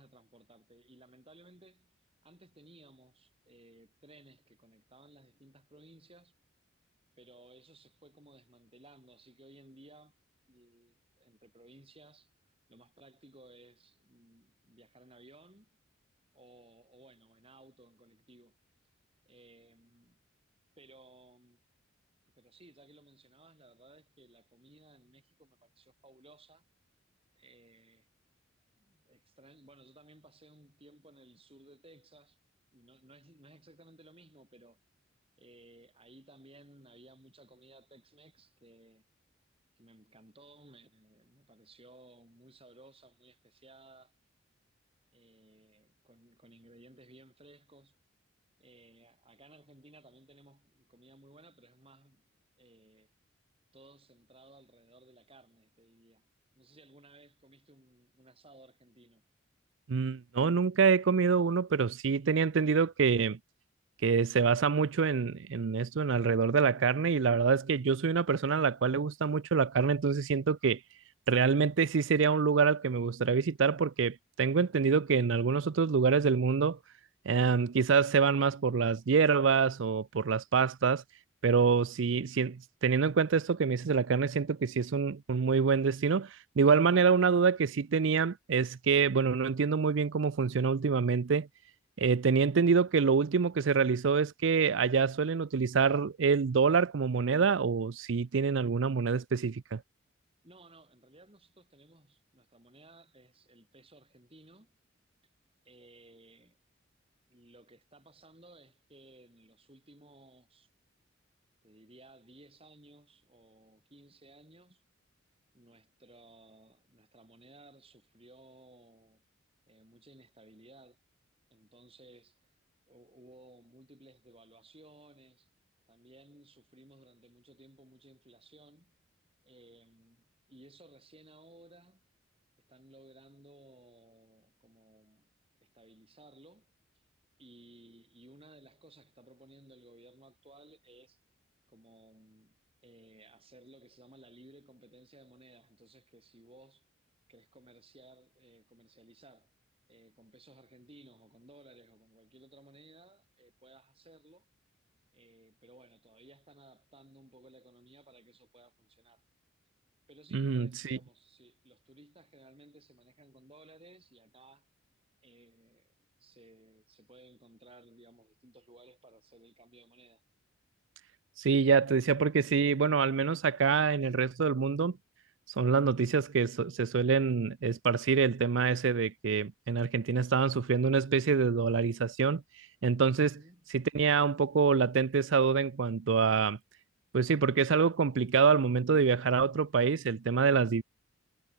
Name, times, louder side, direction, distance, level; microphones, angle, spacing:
voice 1, 0.0-1.9 2.2-6.3 7.2-10.1 10.5-12.3 12.7-15.7 16.3-18.5 19.2-20.2 20.8-21.6 22.4-26.7 27.4-28.1 28.8-32.4 32.7-34.8 35.4-39.0 39.8-44.1 45.1-48.0 48.6-53.1 53.7-56.3 56.5-59.2 100.4-104.8 105.6-106.6 107.3-110.7 111.6-114.8 115.5-119.2 119.7-121.0 121.5-122.5 122.9-125.5 125.9-129.0 129.4-132.0 132.7-135.3 135.6-137.0 137.4-141.2 141.7-142.6 142.8-146.8 147.3-149.5 149.9-154.4 155.1-159.2 160.1-164.7 165.2-165.9 166.2-170.2 183.3-183.6, right 1 dB, 30° right, 7.7 m, -58 dB
voice 2, 59.9-63.4 64.0-70.8 71.3-76.8 77.3-81.0 81.4-91.5 92.0-99.8 160.3-161.0 171.4-174.9 175.5-183.4 183.7-186.6 187.1-190.8, right 5 dB, 70° right, 0.5 m, -26 dB
head